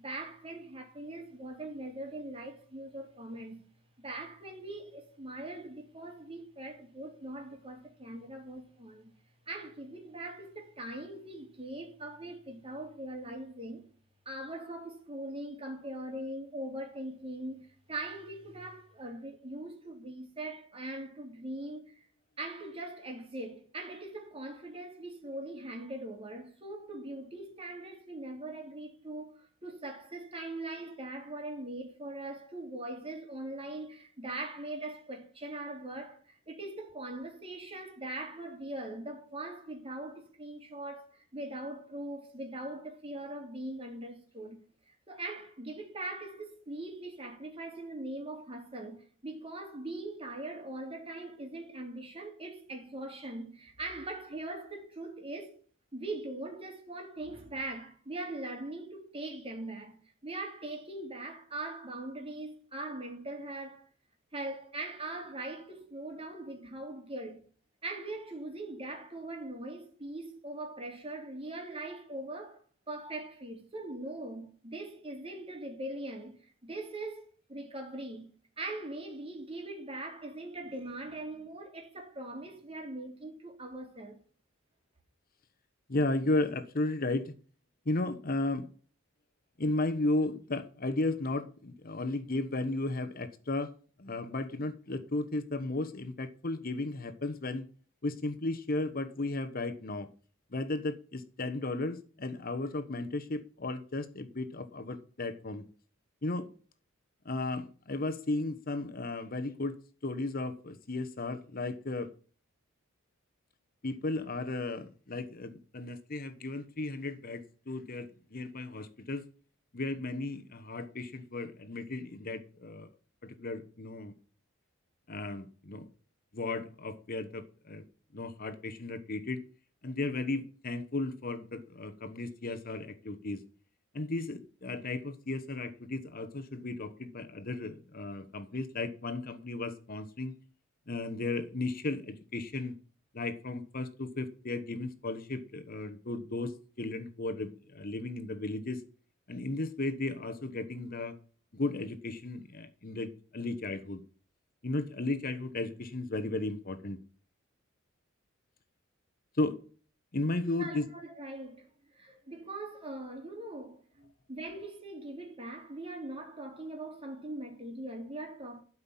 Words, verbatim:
Back when happiness wasn't measured in likes, views, or comments. Back when we smiled because we felt good, not because the camera was on. And giving back is the time we gave away without realizing. Hours of scrolling, comparing, overthinking, time we could have uh, re- used to reset and to dream and to just exit. And it is the confidence we slowly handed over. So, to beauty standards we never agreed to, to success timelines that weren't made for us, to voices online that made us question our worth. It is the conversations that were real, the ones without screenshots, without proofs, without the fear of being understood. So, and give it back is the sleep we sacrifice in the name of hustle, because being tired all the time isn't ambition, it's exhaustion. And but here's the truth is, we don't just want things back, we are learning to take them back. We are taking back our boundaries, our mental health health and our right to slow down without guilt. And we are choosing depth over noise, peace over pressure, real life over perfect feed. So no, this isn't a rebellion, this is recovery. And maybe give it back isn't a demand anymore, it's a promise we are making to ourselves. Yeah, you're absolutely right. You know, um, in my view, the idea is not only give when you have extra, uh, but you know, the truth is the most impactful giving happens when we simply share what we have right now, whether that is ten dollars, an hours of mentorship, or just a bit of our platform. You know, um, I was seeing some uh, very good stories of C S R, like. Uh, people are uh, like uh, the Nestle have given three hundred beds to their nearby hospitals where many uh, heart patients were admitted in that uh, particular you know um, you know ward of where the uh, you know heart patients are treated, and they are very thankful for the uh, company's C S R activities. And these uh, type of C S R activities also should be adopted by other uh, companies. Like one company was sponsoring uh, their initial education, like from first to fifth, they are giving scholarship uh, to those children who are uh, living in the villages, and in this way, they are also getting the good education uh, in the early childhood. You know, early childhood education is very very important. So, in my view, Yeah, this you are right. Because, uh, you know, when we say give it back, we are not talking about something material. We are talk-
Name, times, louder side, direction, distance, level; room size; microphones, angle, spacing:
voice 1, 0.0-3.6 4.0-9.1 9.5-13.8 14.3-22.0 22.4-44.6 44.9-55.6 55.9-60.0 60.2-63.9 64.3-67.4 67.8-78.3 78.6-84.2 160.6-168.6, right 2 dB, 25° right, 3.4 m, -41 dB
voice 2, 85.9-87.3 87.8-88.7 89.6-93.7 94.0-97.7 98.0-100.1 100.5-105.6 106.2-106.5 107.2-109.8 110.0-112.1 113.8-119.2 119.7-122.9 123.2-124.1 125.1-125.9 126.3-127.8 128.1-129.4 129.8-133.4 133.9-140.4 140.9-142.8 143.1-148.8 149.3-151.2 151.5-154.0 154.6-157.0 159.4-159.6 160.1-160.8, left 2 dB, 45° left, 1.1 m, -35 dB
12.5 x 5.6 x 8.9 m
head